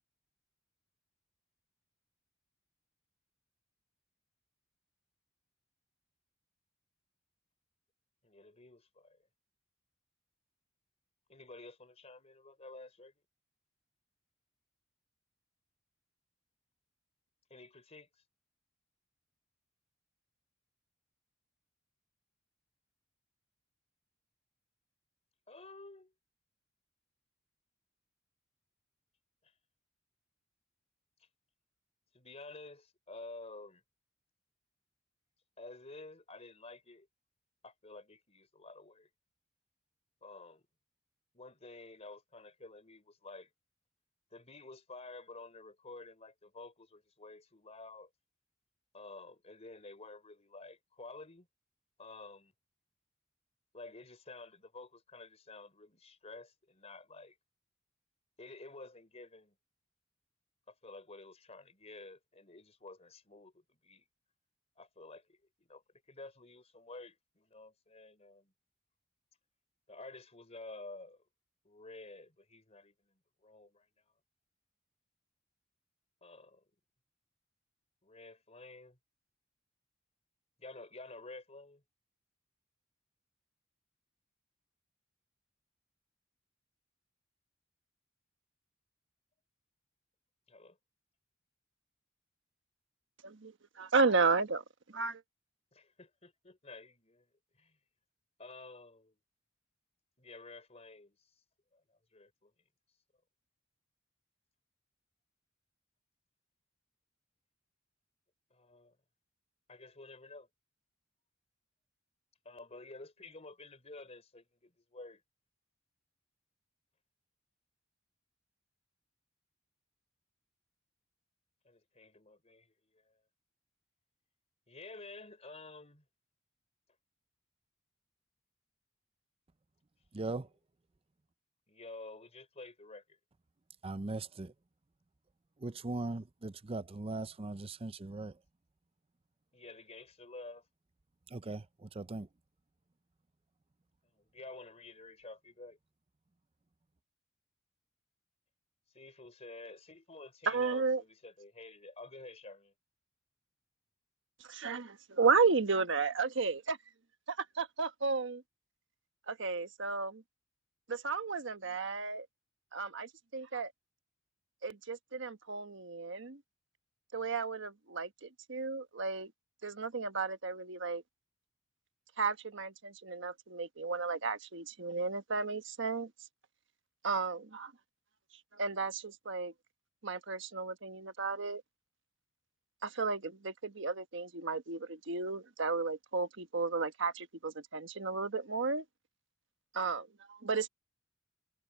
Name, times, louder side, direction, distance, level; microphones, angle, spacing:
voice 1, 8.2-9.2 11.3-13.1 17.5-18.1 25.5-26.1 29.4-29.5 32.1-33.8 35.6-37.1 37.6-39.1 40.2-40.6 41.3-43.5 44.3-48.1 48.9-51.5 52.0-52.5 53.7-57.4 58.4-59.5 60.7-64.0 64.8-65.8 66.1-68.5 69.9-71.2 71.6-73.9 76.2-76.6 78.0-79.0 80.6-81.8 90.5-90.8 95.7-97.3 97.5-97.8 98.4-99.2 100.2-101.2 101.7-102.5 108.5-109.0 109.7-110.5 112.4-115.2 121.6-123.1 124.7-126.0 130.1-130.3 131.7-133.2 139.5-140.7 144.1-145.8 148.9-152.7, left 3 dB, 35° left, 4.3 m, -51 dB
voice 2, 93.2-94.6 94.9-95.2 150.5-151.0 154.4-156.8 157.3-158.4 159.3-160.2 160.9-162.3 162.7-163.7 164.6-166.4 167.1-169.3 169.6-171.0 172.2-176.1 177.0-177.7 178.5-179.5 180.0-181.6 182.8-188.8 189.7-190.7, right 4 dB, 65° right, 1.3 m, -33 dB
voice 3, 130.1-130.5 133.8-134.5 135.6-138.3 141.3-142.3, right 2 dB, 30° right, 0.6 m, -39 dB
head